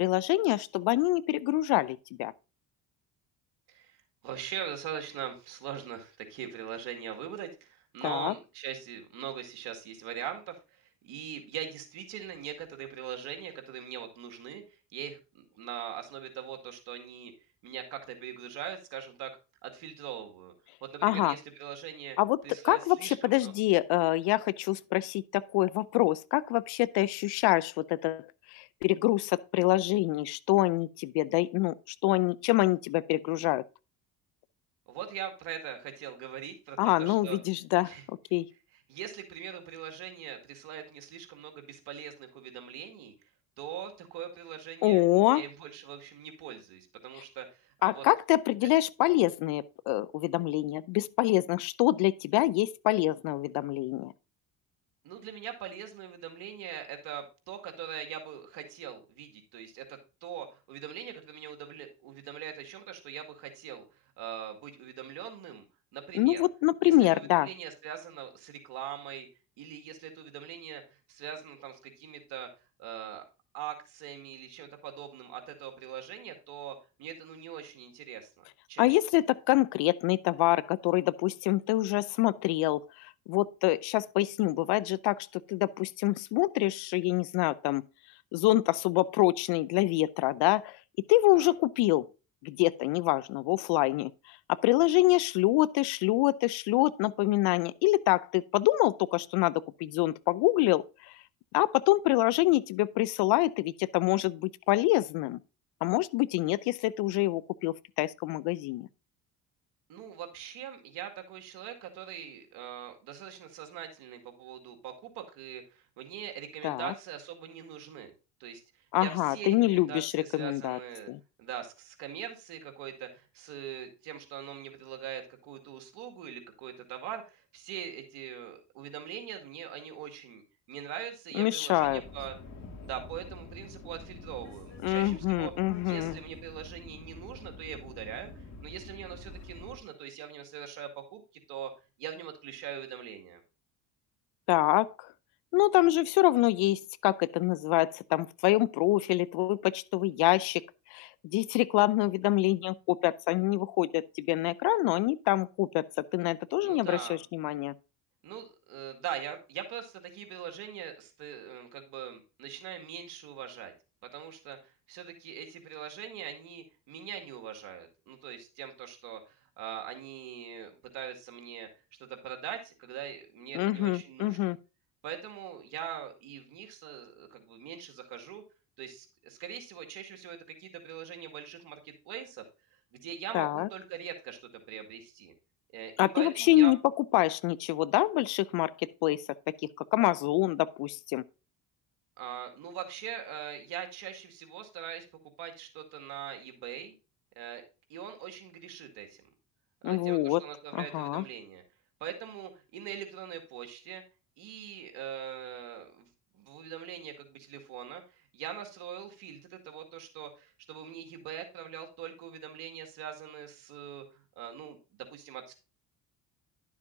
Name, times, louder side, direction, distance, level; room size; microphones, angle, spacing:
voice 1, 0.0-2.3 8.0-8.3 21.0-21.3 22.2-22.4 22.6-31.7 32.0-33.6 36.8-38.5 44.8-45.4 47.8-54.1 66.1-67.5 78.8-87.8 88.3-92.0 92.4-94.1 94.6-100.8 101.5-105.4 105.8-108.9 116.6-116.9 118.9-120.8 121.1-121.2 131.3-132.0 134.8-136.2 144.5-145.1 145.5-150.6 150.9-155.8 156.1-157.7 173.5-174.6 183.3-183.7 186.0-189.3 189.9-191.2 199.8-200.4 200.7-201.2, left 18 dB, 75° left, 0.6 m, -26 dB
voice 2, 4.2-14.6 14.9-17.3 17.6-20.5 20.8-22.2 22.4-23.5 34.9-37.4 37.8-38.0 38.9-43.1 43.6-45.0 45.3-48.0 55.0-63.8 64.2-65.6 65.9-66.4 66.8-69.3 69.6-70.8 71.1-72.5 72.8-73.2 73.5-79.0 91.3-91.5 109.9-118.1 118.4-118.6 119.0-121.1 121.4-130.4 130.7-132.4 132.8-135.5 135.8-141.2 141.5-141.7 142.0-143.4 156.6-157.2 158.2-163.7 164.0-171.7 172.0-174.5 175.0-178.4 178.8-182.4 182.9-185.3 185.7-186.7 192.2-195.1 195.4-196.9 197.4-197.6 197.9-199.2 199.8-201.6 202.0-204.0 204.4-214.8 215.1-215.5, right 10 dB, 75° right, 2.1 m, -42 dB
Subway metro underground, 131.8-139.8, left 2 dB, 45° left, 2.5 m, -47 dB
11.0 x 7.2 x 2.7 m
supercardioid pair, 85°, 40 cm